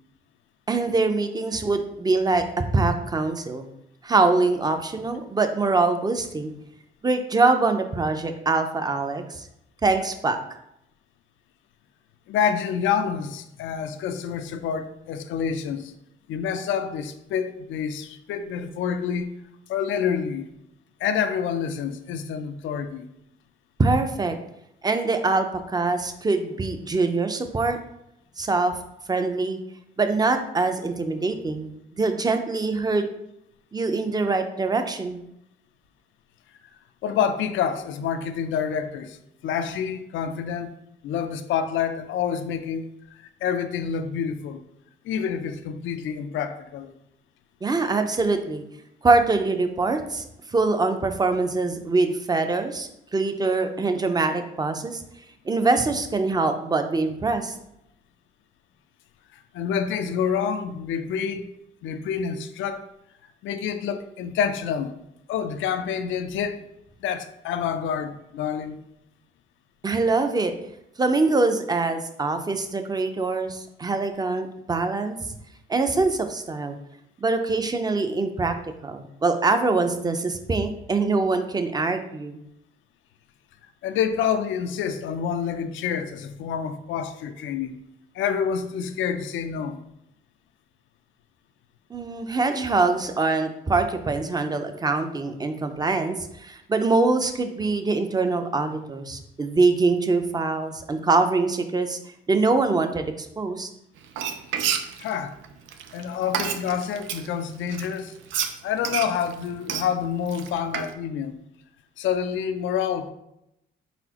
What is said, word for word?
And their meetings would be like a pack council, howling optional but morale boosting. Great job on the project, Alpha Alex. Thanks, Puck. Imagine Janus as customer support escalations. You mess up, they spit, they spit metaphorically or literally, and everyone listens. Instant authority. Perfect. And the alpacas could be junior support, soft, friendly, but not as intimidating. They'll gently herd you in the right direction. What about peacocks as marketing directors? Flashy, confident, love the spotlight, and always making everything look beautiful, even if it's completely impractical. Yeah, absolutely. Quarterly reports, full on performances with feathers, glitter, and dramatic pauses. Investors can help but be impressed. And when things go wrong, they pre they preen and strut, making it look intentional. Oh, the campaign didn't hit. That's avant-garde, darling. I love it. Flamingos as office decorators, elegant, balanced, and a sense of style, but occasionally impractical. Well, everyone's does is pink, and no one can argue. And they probably insist on one-legged chairs as a form of posture training. Everyone's too scared to say no. Mm, hedgehogs and porcupines handle accounting and compliance, but moles could be the internal auditors, digging through files, uncovering secrets that no one wanted exposed. Ha! And office gossip becomes dangerous. I don't know how to how the mole found my email. Suddenly, morale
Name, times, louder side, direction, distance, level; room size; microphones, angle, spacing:
voice 1, 0.7-2.4 2.7-3.7 4.0-6.5 7.0-9.5 9.8-10.4 23.8-24.3 24.8-27.8 28.4-28.8 29.1-29.6 30.0-31.7 32.0-33.1 33.7-35.2 47.6-48.6 49.0-55.0 55.4-57.5 69.8-70.5 71.0-75.3 75.7-76.8 77.2-78.6 78.8-82.4 91.9-102.0 102.3-103.7, right 3 dB, 20° right, 0.5 m, -24 dB
voice 2, 12.3-15.9 16.3-19.4 19.7-20.4 21.0-23.1 37.0-39.2 39.4-40.7 41.0-42.8 43.1-44.6 45.0-46.9 59.3-61.5 61.8-62.8 63.4-65.0 65.3-66.7 67.0-68.8 83.8-87.8 88.1-89.8 105.0-105.3 105.9-108.1 108.6-111.4 112.0-113.1, left 7 dB, 75° left, 0.4 m, -27 dB
Frying (food), 104.0-107.3 107.7-110.9, right 8 dB, 75° right, 0.5 m, -30 dB
4.2 x 4.1 x 2.9 m
cardioid pair, 90°, 20 cm